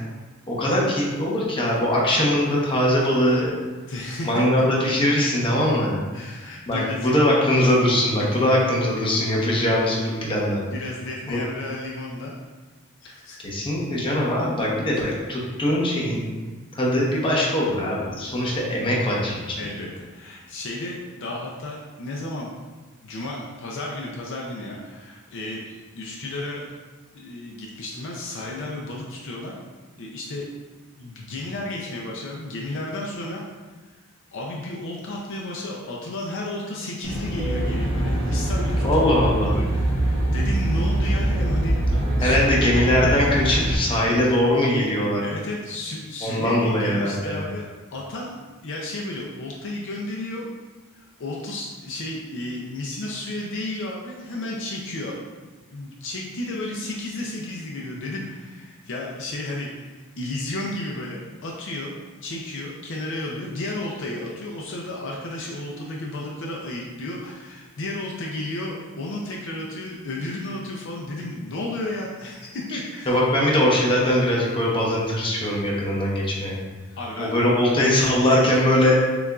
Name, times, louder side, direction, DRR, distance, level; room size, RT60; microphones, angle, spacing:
voice 1, 0.5-3.5 4.2-6.0 6.7-10.6 11.3-11.4 13.4-16.3 16.7-19.6 38.8-39.5 42.2-45.2 46.2-47.4 73.1-76.6 77.2-79.0, left 1 dB, 25° left, -4 dB, 0.9 m, -21 dB
voice 2, 3.9-4.4 6.1-7.1 7.5-7.7 8.5-8.6 10.7-12.3 13.0-13.5 19.6-22.5 23.0-26.8 27.1-29.5 30.0-30.5 31.0-33.4 34.3-41.8 42.2-42.6 45.2-48.3 48.6-50.5 50.9-55.2 55.7-61.9 62.2-73.2 77.0-77.3 77.9-78.7, left 2 dB, 65° left, -2 dB, 0.5 m, -33 dB
Aircraft, 37.0-43.8, right 1 dB, 45° right, 0.8 m, -23 dB
6.8 x 2.4 x 2.3 m, 1.3 s
head